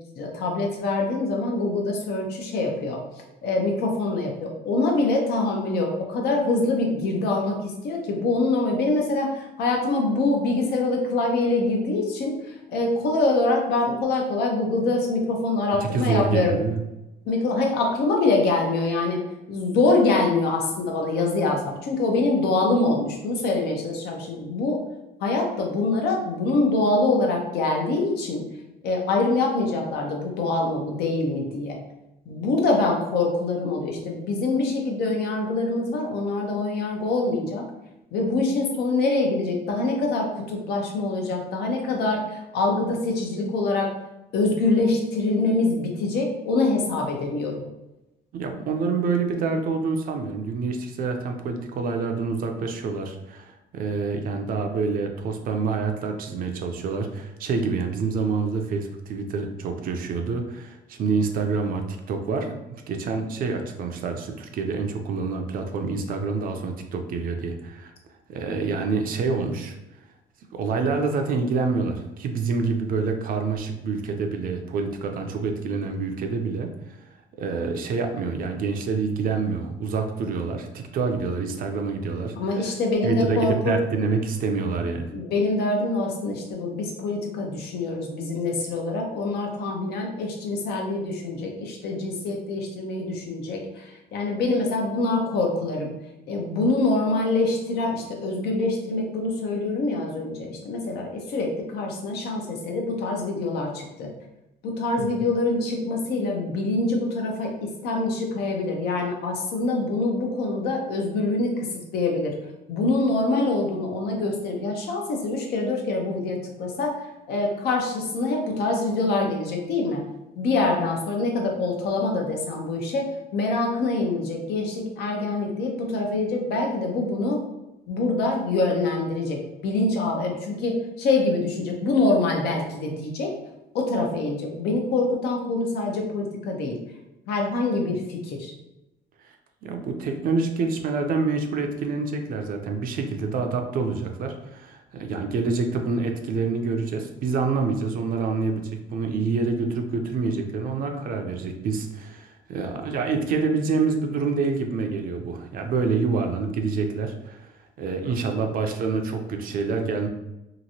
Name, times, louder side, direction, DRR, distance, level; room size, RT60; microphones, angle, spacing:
voice 1, 0.2-3.0 3.4-16.6 17.3-19.2 19.5-24.8 25.2-28.4 28.8-31.8 32.3-37.7 38.1-43.9 44.3-47.6 82.4-83.8 85.1-95.9 96.3-104.1 104.6-111.7 111.9-112.3 112.7-120.0 120.4-127.4 127.9-133.3 133.7-136.8 137.3-138.5, left 2 dB, 70° left, 1 dB, 0.7 m, -25 dB
voice 2, 15.8-16.8 48.3-67.9 68.3-69.7 70.5-77.0 77.4-82.4 83.0-85.1 105.0-105.1 139.6-157.5 157.8-160.1, right 4 dB, 55° right, 4 dB, 0.5 m, -27 dB
2.9 x 2.6 x 2.8 m, 0.92 s
cardioid pair, 110°, 17 cm